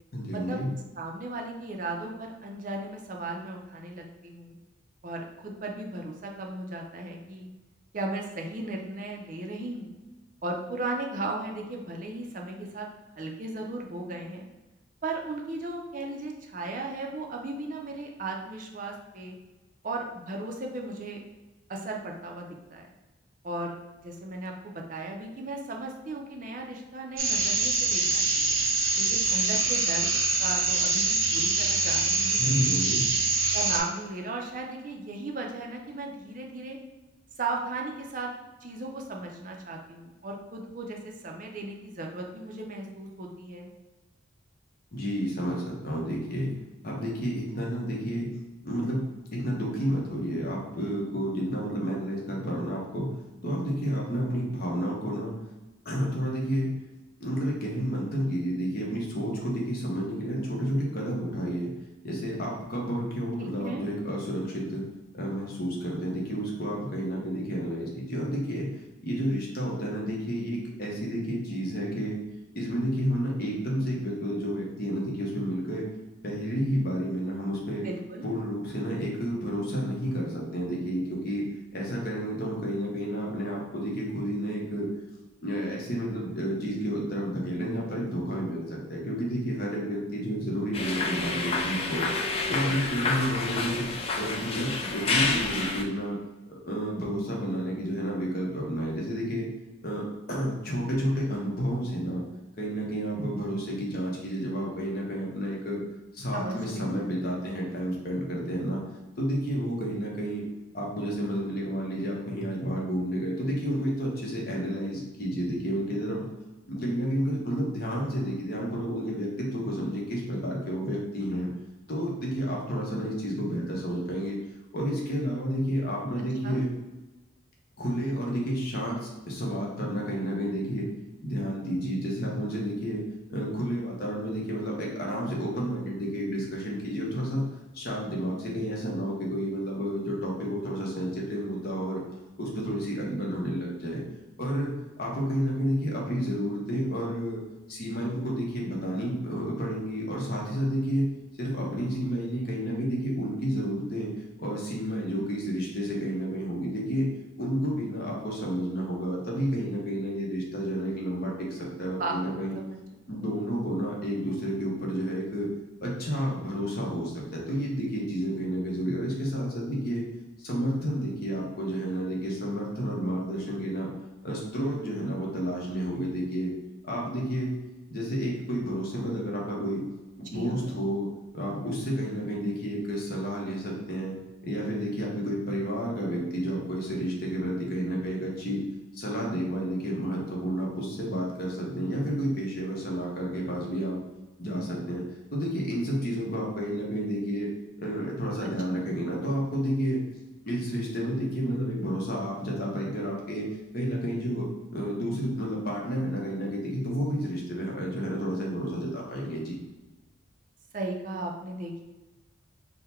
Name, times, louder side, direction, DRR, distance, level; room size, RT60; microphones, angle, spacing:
voice 1, 0.1-0.7 32.4-33.0 44.9-46.5 46.8-48.3 48.6-49.0 49.3-53.1 53.4-55.3 55.8-56.7 57.2-61.7 62.0-64.8 65.1-68.7 69.0-72.2 72.5-75.8 76.2-77.9 78.2-81.4 81.7-84.9 85.4-92.1 92.5-93.9 94.1-96.2 96.7-99.5 99.8-102.2 102.6-105.8 106.1-108.8 109.2-110.4 110.7-116.2 116.7-121.5 121.9-124.4 124.7-126.7 127.8-130.9 131.2-133.0 133.3-137.4 137.7-142.0 142.4-144.0 144.4-147.4 147.7-151.1 151.4-154.1 154.4-157.1 157.4-162.5 163.1-165.5 165.8-170.0 170.4-173.9 174.2-176.5 176.8-177.5 177.9-179.8 180.2-181.1 181.3-184.2 184.4-188.6 188.9-194.0 194.4-195.0 195.3-197.5 197.8-200.0 200.4-203.4 203.7-209.6, equal, 50° left, -2 dB, 0.9 m, -30 dB
voice 2, 1.0-4.6 5.0-7.5 7.9-9.9 10.4-12.9 13.2-14.4 15.0-19.4 19.8-21.2 21.7-22.9 23.4-23.7 24.0-28.6 28.9-30.1 30.4-32.4 33.5-36.8 37.4-38.3 38.6-43.7 63.4-63.8 77.8-78.3 106.3-107.0 126.4-126.6 162.0-162.8 163.1-163.3 180.3-180.7 198.4-198.9 210.7-211.8, right 2 dB, 40° right, 1 dB, 0.4 m, -36 dB
sound 1, 27.2-33.8, right 3 dB, 75° right, 0.7 m, -25 dB
sound 2, 90.7-95.8, left 3 dB, 30° left, 0.3 m, -29 dB
3.7 x 2.2 x 4.3 m, 1.1 s
head